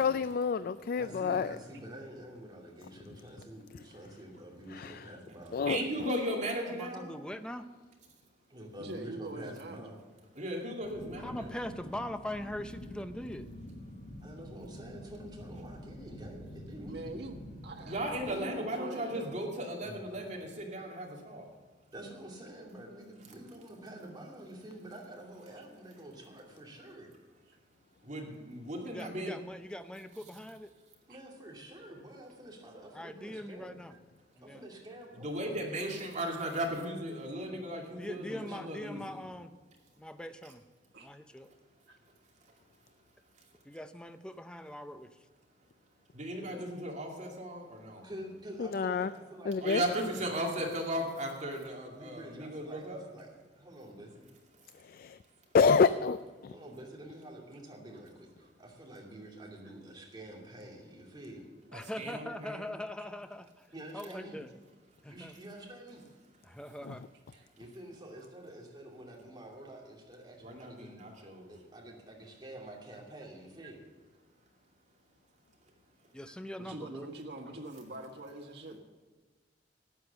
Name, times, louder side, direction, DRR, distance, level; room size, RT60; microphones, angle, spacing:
voice 1, 0.0-1.6 4.7-5.0 5.5-5.8 6.1-6.2 48.7-49.1 49.5-49.8 54.9-55.2 55.5-56.5 66.8-66.9, left 5 dB, 55° left, 13 dB, 0.4 m, -28 dB
voice 2, 0.9-5.8 8.5-10.0 14.2-17.2 19.8-20.2 21.9-27.1 31.1-33.7 34.4-36.0 37.7-37.8 38.1-38.6 46.3-46.6 48.0-50.6 51.9-53.3 53.6-54.3 56.5-61.5 63.7-64.4 65.1-66.1 67.6-71.0 71.5-73.8, right 1 dB, 25° right, -1 dB, 2.6 m, -48 dB
voice 3, 5.7-7.1 10.4-11.4 17.8-21.5 28.0-29.4 35.2-39.2 46.1-48.0 49.6-53.0 61.7-62.7 70.4-71.5, right 1 dB, 45° right, 0 dB, 2.5 m, -36 dB
voice 4, 6.7-7.7 11.2-13.5 28.8-30.7 32.9-33.9 34.3-34.7 38.0-39.5 40.0-40.6 41.0-41.5 43.6-45.1 61.7-63.7 63.9-64.5 65.0-65.4 66.4-67.0 76.1-77.1 77.5-77.6, left 1 dB, 5° left, 9 dB, 0.6 m, -42 dB
voice 5, 8.8-10.0 16.9-17.4 17.6-19.4 25.5-25.6 31.1-31.2 40.9-41.1 41.9-42.0 58.4-58.5 59.6-59.7 67.3-67.5 73.6-73.7 76.6-78.8, right 2 dB, 65° right, 2 dB, 1.6 m, -44 dB
sound 1, 10.8-18.3, left 1 dB, 85° left, 1.6 m, -47 dB
13.0 x 9.4 x 7.0 m, 1.3 s
head